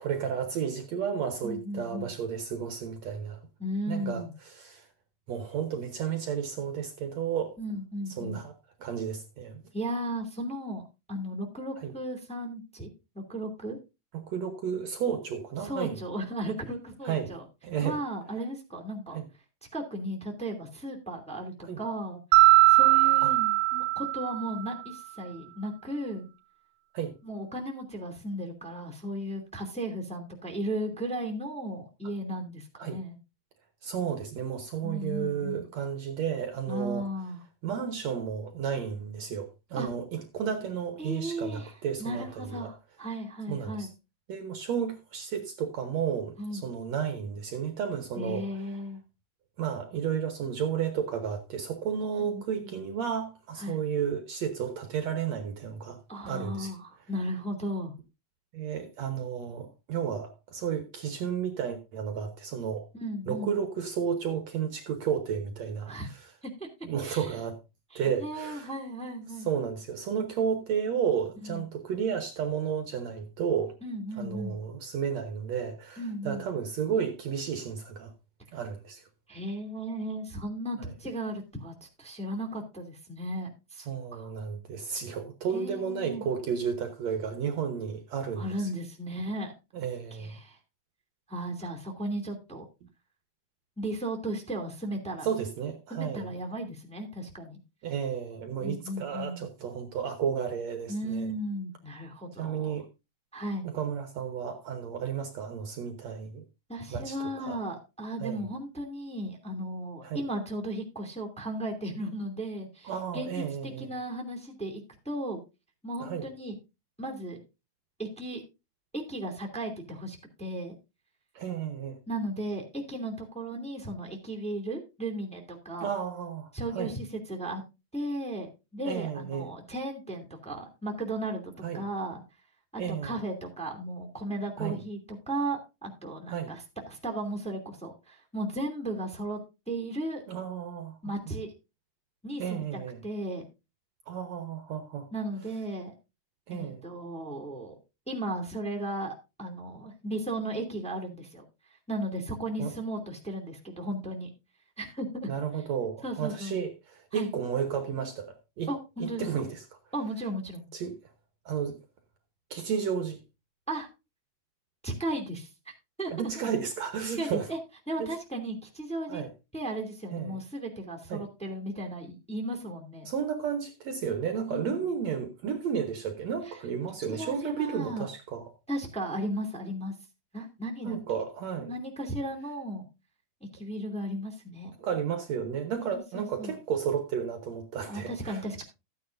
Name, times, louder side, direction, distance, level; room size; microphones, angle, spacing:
voice 1, 0.0-3.4 3.9-4.9 5.3-7.5 8.1-8.5 8.8-9.6 11.8-11.9 14.1-16.0 17.0-17.3 17.6-18.0 19.1-19.2 21.6-21.8 23.2-23.3 26.9-27.1 32.8-33.0 33.8-37.1 37.6-42.7 43.5-43.9 44.3-48.5 49.6-56.7 58.5-62.9 63.3-66.3 66.8-67.6 68.0-68.7 69.3-73.7 74.2-78.1 78.5-79.1 80.8-80.9 83.9-88.7 89.7-90.4 95.2-96.4 97.8-101.3 102.4-102.9 103.7-106.4 106.9-107.2 107.5-107.6 108.2-108.5 110.0-110.2 112.8-114.0 116.0-116.3 121.4-122.0 125.8-126.9 128.9-129.5 131.6-131.8 132.8-133.2 134.6-134.8 136.3-136.5 140.3-141.0 142.4-143.0 144.1-145.1 146.5-146.8 152.6-152.7 155.3-158.7 159.0-159.6 160.7-161.0 161.5-161.8 162.5-163.2 166.1-167.5 168.0-168.1 169.1-169.3 170.1-170.4 171.1-171.3 173.1-178.5 180.8-181.7 184.8-188.6, right 7 dB, 65° right, 2.1 m, -32 dB
voice 2, 1.4-2.1 3.6-4.3 7.6-8.4 9.7-12.9 13.1-13.8 15.6-17.4 17.8-19.2 19.7-22.2 22.7-26.3 27.2-33.2 34.8-35.7 36.7-37.4 39.8-39.9 41.0-41.7 42.0-43.9 46.4-46.7 48.1-49.0 52.2-52.4 52.7-52.8 53.6-53.8 56.1-57.9 62.9-63.6 65.9-66.1 66.4-66.7 67.0-67.3 67.9-69.5 71.4-71.6 73.8-74.5 76.0-76.4 79.3-84.3 85.5-86.2 88.4-89.5 90.1-90.6 91.3-92.6 93.8-95.3 95.9-97.6 98.6-99.5 100.9-102.8 103.3-103.7 106.7-115.4 115.8-116.6 117.0-117.4 118.0-118.4 118.9-120.7 122.1-125.9 126.5-127.6 127.9-132.2 132.7-139.4 139.7-140.2 141.0-141.5 142.2-143.4 145.1-145.9 146.5-147.8 148.1-149.1 149.4-154.3 154.8-155.3 156.0-156.6 157.1-157.3 158.7-159.5 159.9-160.7 163.7-163.9 164.8-165.5 166.0-166.3 167.2-167.6 167.9-169.2 169.5-173.1 174.5-174.6 177.1-178.1 178.7-179.9 180.3-181.0 181.6-182.9 183.5-184.7 185.9-186.5 187.9-188.6, right 1 dB, ahead, 2.1 m, -35 dB
Mallet percussion, 22.3-24.7, right 18 dB, 85° right, 2.4 m, -20 dB
14.5 x 9.4 x 2.6 m
omnidirectional pair, 3.8 m